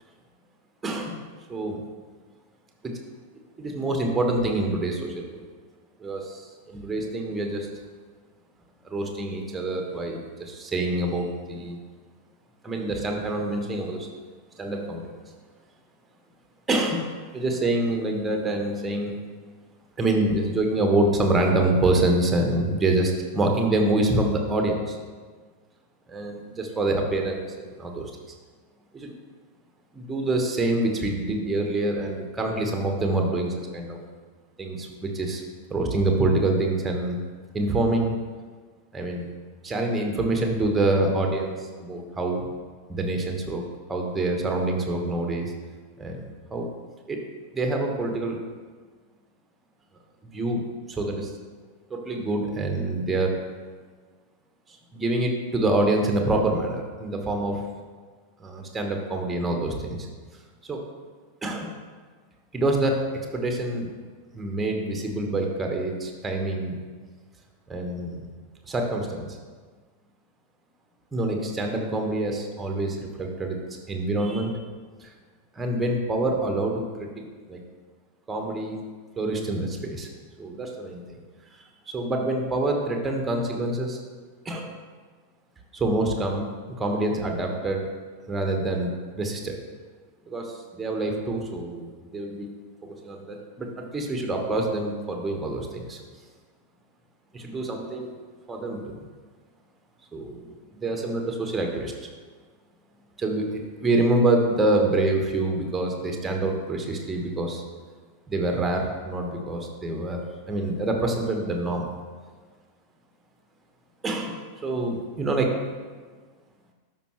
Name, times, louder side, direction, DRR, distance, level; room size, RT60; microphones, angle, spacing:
voice 1, 0.8-1.2 1.5-1.8 2.8-3.0 3.6-5.4 6.0-7.7 8.8-11.8 12.6-14.1 14.6-15.1 16.7-19.2 20.0-25.0 26.1-28.1 28.9-29.1 29.9-34.0 34.6-35.4 35.7-37.2 37.5-38.2 38.9-39.3 39.6-42.5 42.9-43.6 43.9-45.5 46.0-46.7 47.1-47.2 47.5-48.4 50.2-50.6 50.9-51.3 51.9-53.3 54.9-57.7 58.4-60.1 60.6-60.8 61.4-61.7 62.5-63.9 64.3-66.8 67.7-68.3 68.7-69.3 71.1-73.6 73.9-74.6 75.0-75.1 75.5-77.6 78.3-78.9 79.2-80.1 80.4-81.2 81.9-84.0 84.4-84.7 85.7-86.5 86.8-87.9 88.3-89.6 90.3-92.5 92.8-96.0 97.3-98.1 98.5-99.1 100.1-101.9 103.2-107.6 108.3-111.9 114.0-114.4 114.6-115.5, right 2 dB, 15° right, 2 dB, 1.2 m, -26 dB
12.5 x 5.4 x 3.1 m, 1.5 s
figure-of-eight pair, 90°, 0 cm